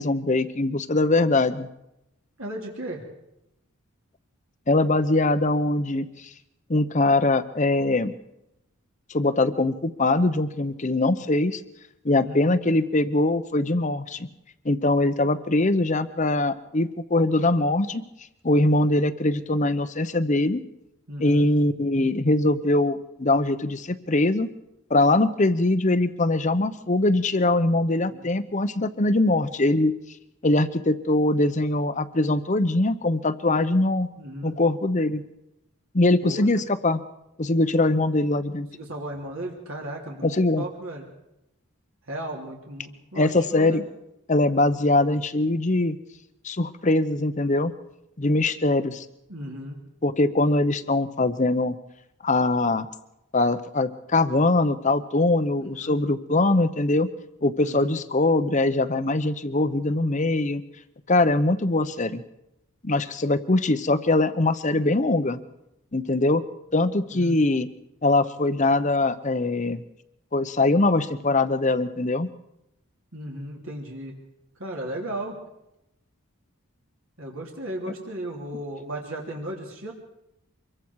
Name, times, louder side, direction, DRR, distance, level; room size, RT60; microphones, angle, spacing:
voice 1, 0.0-1.7 4.7-6.1 6.7-8.1 9.1-11.6 12.0-14.3 14.6-18.0 18.4-20.6 21.2-24.5 24.9-30.0 30.4-34.1 34.4-35.2 35.9-37.0 37.4-38.7 40.2-40.7 43.2-43.8 44.3-46.0 46.4-47.7 48.2-49.0 50.0-51.7 52.2-52.9 53.3-57.1 57.4-60.6 61.1-62.2 62.8-65.4 65.9-66.4 66.7-67.7 68.0-69.8 70.3-72.3, left 2 dB, 35° left, 12 dB, 0.8 m, -22 dB
voice 2, 2.4-3.0 12.2-12.6 21.1-21.5 28.1-28.3 34.2-34.5 36.2-36.5 38.7-40.3 40.6-41.1 42.1-43.8 49.3-49.8 55.6-56.0 57.6-57.9 67.1-67.4 73.1-74.1 74.6-75.4 77.2-79.9, right 1 dB, 70° right, -1 dB, 3.3 m, -35 dB
25.0 x 22.0 x 4.7 m, 0.87 s
head